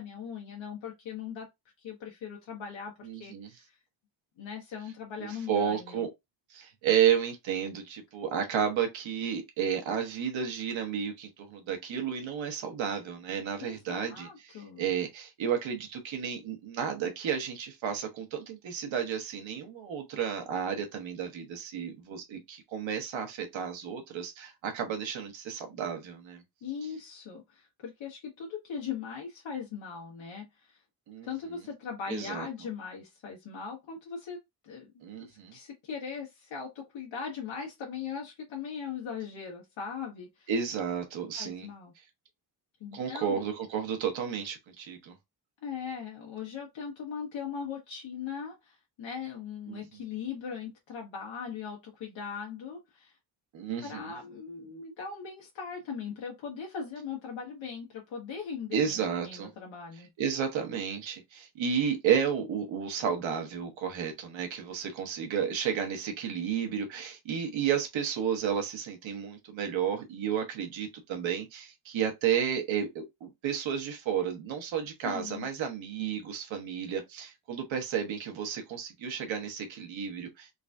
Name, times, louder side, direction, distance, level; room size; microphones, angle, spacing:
voice 1, 0.0-1.5 1.8-3.6 4.4-6.1 13.6-14.9 26.6-30.8 31.2-40.5 41.4-41.9 42.8-43.4 45.6-53.1 53.8-60.1 75.0-75.5, left 6 dB, 75° left, 1.2 m, -39 dB
voice 2, 3.0-3.5 5.2-6.1 6.5-26.4 31.1-31.3 32.1-32.5 35.0-35.5 40.5-41.7 42.9-45.1 49.7-49.8 53.5-54.1 58.7-59.5 60.2-80.5, right 8 dB, 80° right, 1.2 m, -32 dB
3.9 x 2.6 x 2.3 m
cardioid pair, 125°, 45 cm